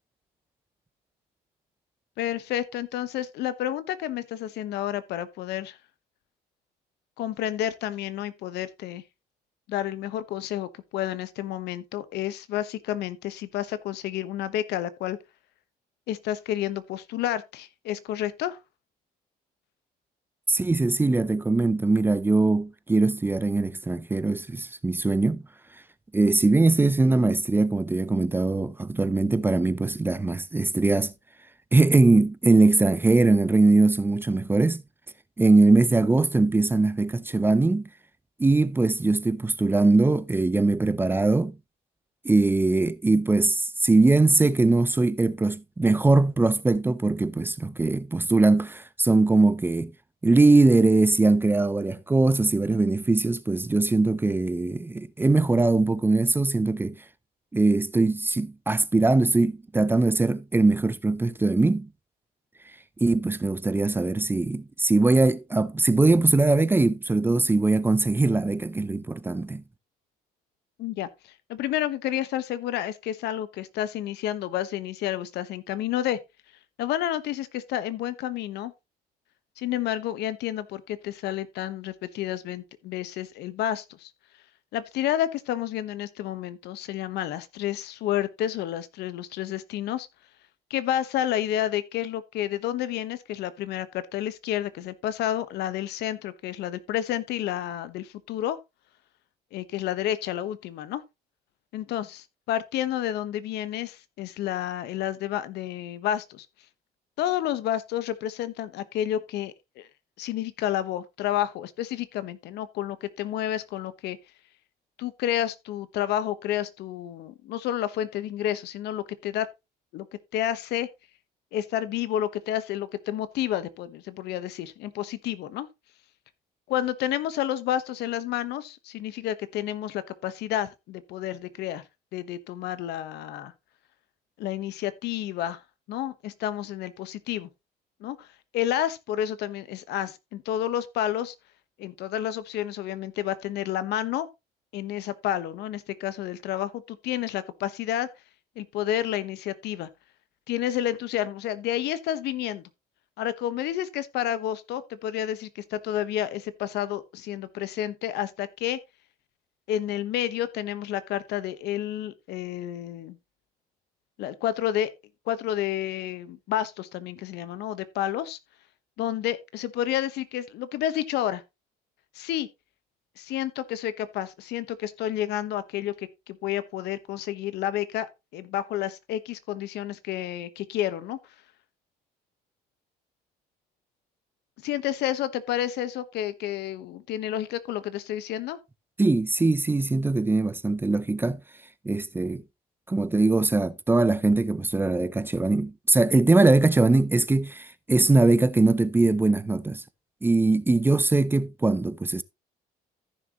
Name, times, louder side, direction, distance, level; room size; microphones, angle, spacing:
voice 1, 2.2-5.8 7.2-9.0 9.7-15.2 16.1-18.6 70.8-76.2 76.8-78.7 79.6-84.1 84.7-90.1 90.7-98.6 99.5-101.0 101.7-106.5 107.2-109.9 110.2-114.2 115.0-119.5 119.9-120.1 120.3-120.9 121.5-125.7 126.7-131.8 132.1-133.5 134.4-135.6 135.9-137.5 138.0-138.3 138.5-141.3 141.8-144.3 144.7-148.1 148.6-149.9 150.5-152.6 153.2-158.8 159.7-163.2 164.2-164.9 165.3-168.4 169.0-171.4 172.1-172.5 173.2-178.1 178.3-181.2 184.6-188.6, left 12 dB, 80° left, 1.2 m, -30 dB
voice 2, 20.5-25.4 26.1-31.1 31.7-34.8 35.4-37.9 38.4-41.6 42.2-49.9 50.2-57.0 57.5-61.9 63.0-69.6 189.0-191.4 191.8-192.4 192.9-199.8 200.2-202.2, right 3 dB, 15° right, 0.6 m, -21 dB
14.5 x 6.5 x 3.0 m
cardioid pair, 110°, 17 cm